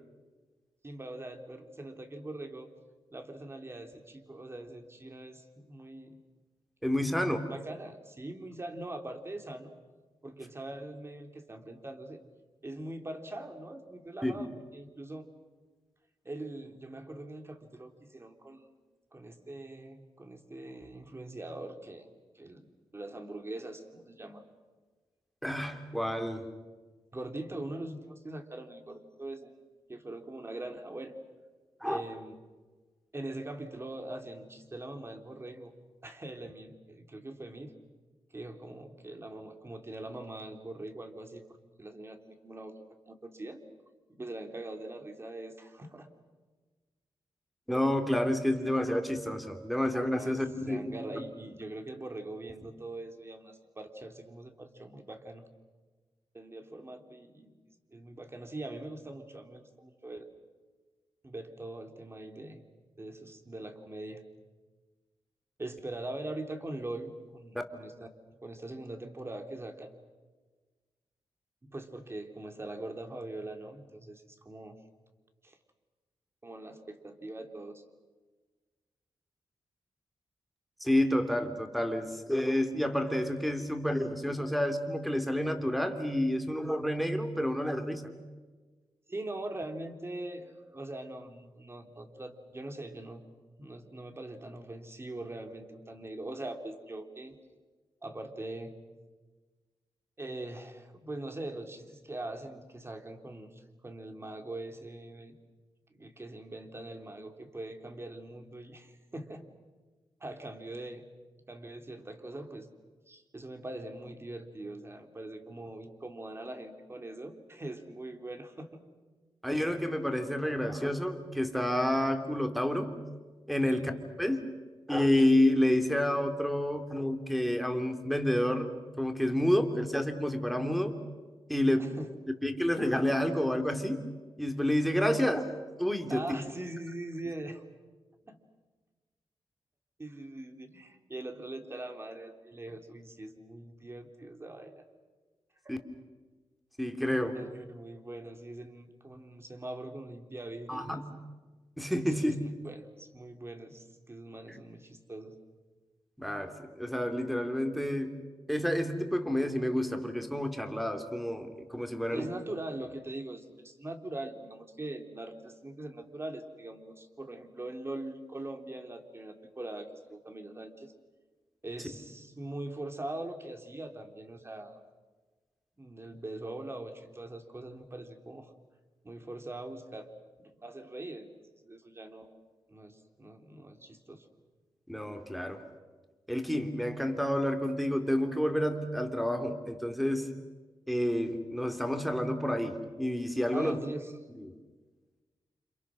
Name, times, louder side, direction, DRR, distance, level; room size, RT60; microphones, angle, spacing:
voice 1, 0.8-2.7 3.1-6.2 7.0-9.7 10.2-12.2 12.6-15.2 16.2-18.7 19.1-22.1 22.3-24.4 27.1-29.5 29.9-31.1 31.8-32.3 33.1-35.7 36.0-37.7 38.3-41.4 41.8-42.8 43.0-43.6 44.1-46.1 50.2-50.4 50.6-55.5 56.3-57.6 57.9-60.3 61.2-62.6 63.0-64.2 65.6-68.1 68.4-69.9 71.6-74.8 75.4-75.6 76.4-77.8 89.1-93.2 93.6-97.4 98.0-98.7 100.2-105.3 105.9-109.4 110.2-111.1 111.5-112.7 113.1-118.8 123.7-123.9 131.8-132.1 136.1-137.6 138.2-138.4 140.0-144.8 145.6-145.8 147.3-151.0 152.1-155.4 162.1-170.9 171.6-174.8 175.8-178.5 179.0-180.1 180.4-181.3 181.6-182.4 182.7-184.3 193.5-194.1, right 2 dB, 25° right, 5 dB, 3.2 m, -42 dB
voice 2, 6.8-7.4 14.2-14.4 25.4-26.5 31.8-32.0 47.7-51.0 80.8-88.1 119.4-122.9 123.5-123.9 124.2-124.4 124.9-130.9 131.5-131.9 132.4-134.0 134.4-135.4 135.8-136.2 145.7-145.8 146.8-147.4 150.7-151.0 151.8-152.4 154.5-154.6 156.2-158.1 158.5-162.3 184.9-185.6 186.3-190.3 190.9-193.8, left 1 dB, ahead, 6 dB, 3.2 m, -29 dB
29.5 x 27.5 x 6.4 m, 1.3 s
cardioid pair, 75°, 9 cm